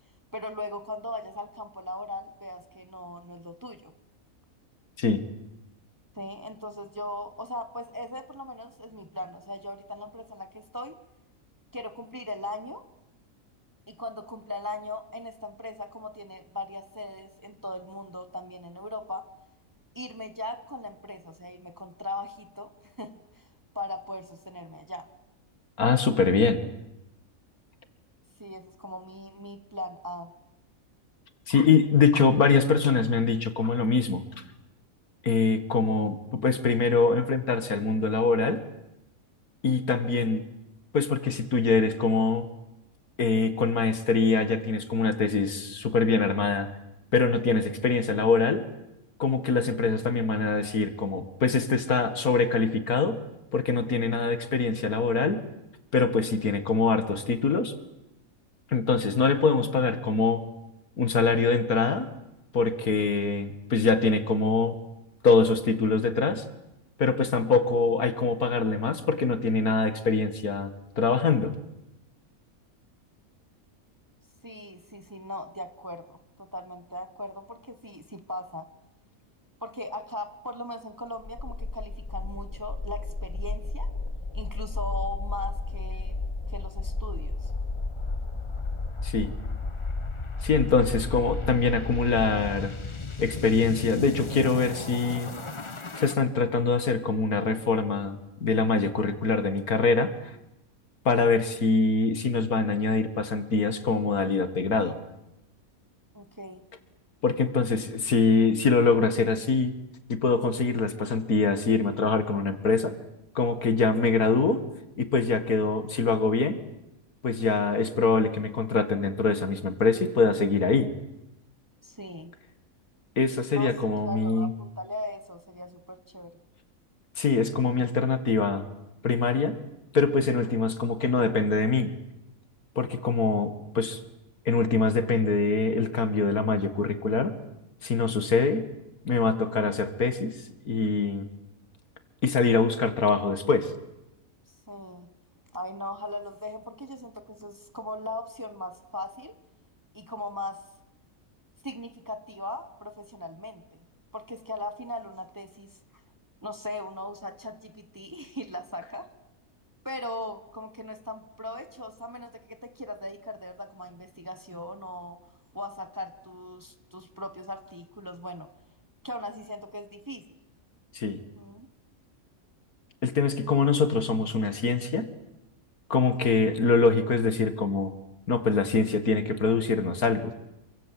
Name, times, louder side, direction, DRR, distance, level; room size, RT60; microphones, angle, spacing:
voice 1, 0.3-3.9 6.1-11.0 11.7-12.8 13.9-19.3 19.9-22.7 23.0-23.1 23.4-23.5 23.7-25.1 28.4-30.3 74.4-78.6 79.6-83.9 84.3-86.1 86.5-87.5 106.1-106.6 121.8-122.3 123.5-123.7 124.1-126.3 144.7-145.1 145.5-149.3 149.9-150.6 151.6-153.6 154.1-155.7 156.4-159.1 159.8-165.2 165.5-168.5 169.0-170.4 171.4-171.7, left 1 dB, 15° right, 8 dB, 1.0 m, -38 dB
voice 2, 25.8-26.6 31.5-34.2 35.2-38.6 39.6-40.4 40.9-42.5 43.2-46.7 47.1-48.6 49.2-53.2 53.5-55.4 55.9-57.7 58.7-60.5 61.0-62.1 62.5-64.8 65.2-66.4 67.0-71.5 89.0-89.3 90.4-92.7 93.2-95.3 96.0-100.3 101.1-105.0 107.2-109.7 110.1-112.9 113.4-114.6 115.0-116.6 117.2-120.9 123.2-124.5 127.2-128.6 129.0-129.6 129.9-131.9 132.8-134.0 134.5-137.3 137.8-138.7 139.0-140.4 140.7-141.3 142.2-143.7 170.9-171.2 173.0-175.1 175.9-177.9 178.3-180.3, left 4 dB, 90° left, 9 dB, 2.4 m, -24 dB
sound 1, 81.2-96.1, left 3 dB, 25° left, 0.9 m, -33 dB
27.5 x 24.5 x 7.7 m, 0.91 s
omnidirectional pair, 1.5 m